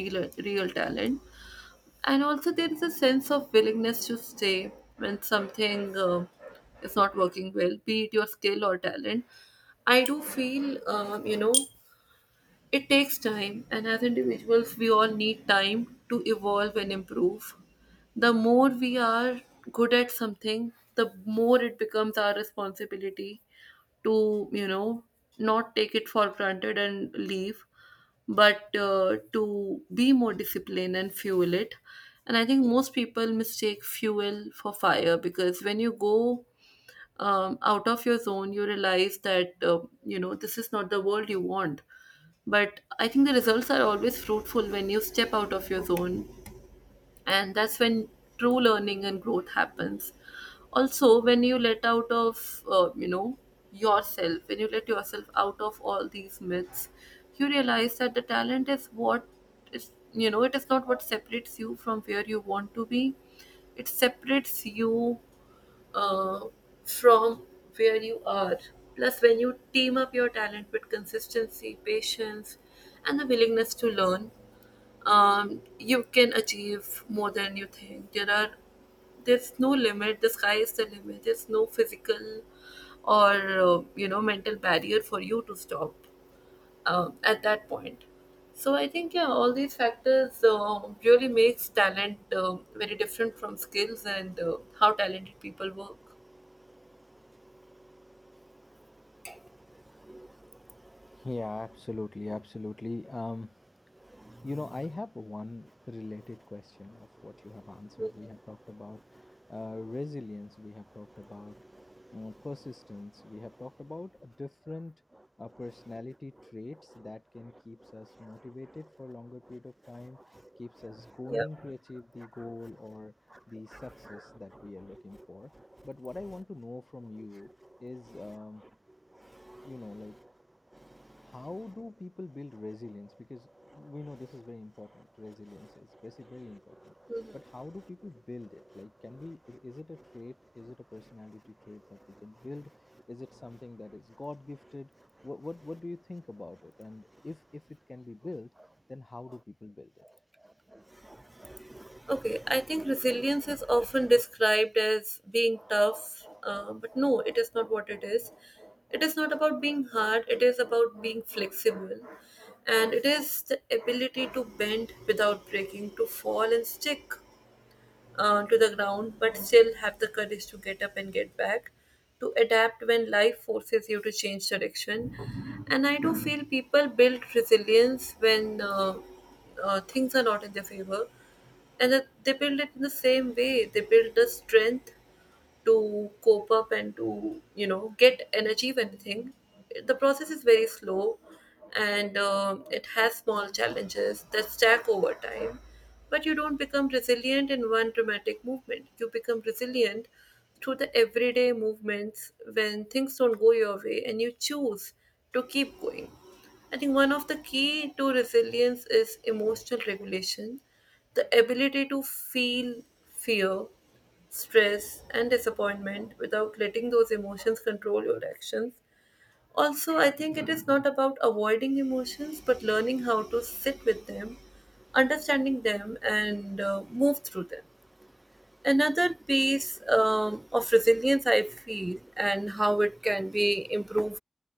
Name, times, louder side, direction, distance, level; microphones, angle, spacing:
voice 1, 0.0-1.7 2.0-9.4 9.9-11.7 12.7-17.5 18.2-19.4 19.7-20.7 21.0-23.7 24.0-25.0 25.4-27.6 28.3-36.4 37.0-41.8 42.5-46.6 47.3-48.1 48.4-53.4 53.7-59.3 59.7-59.9 60.1-63.2 63.8-65.2 65.9-66.5 66.9-67.5 67.8-68.7 69.0-70.6 70.9-72.4 72.8-74.3 75.0-78.6 79.3-85.9 86.8-88.0 88.6-96.0 99.2-99.4 100.1-100.3 104.2-104.4 108.0-108.1 121.3-121.5 129.3-129.7 137.1-137.3 150.7-167.2 168.1-171.6 172.2-179.2 179.6-181.1 181.8-184.8 185.7-189.3 189.7-191.4 191.6-195.6 196.1-200.0 200.6-202.1 202.4-204.9 205.3-206.4 206.7-210.6 211.2-212.8 213.2-213.7 214.4-218.7 219.5-224.4 224.9-227.6 228.6-234.2, right 1 dB, 20° right, 4.8 m, -27 dB
voice 2, 101.1-103.6 104.4-111.6 111.8-115.0 115.4-123.1 123.5-127.5 127.8-128.6 129.6-130.2 131.2-148.5 148.9-150.0, left 2 dB, 40° left, 6.9 m, -43 dB
wide cardioid pair, 75°, 0 cm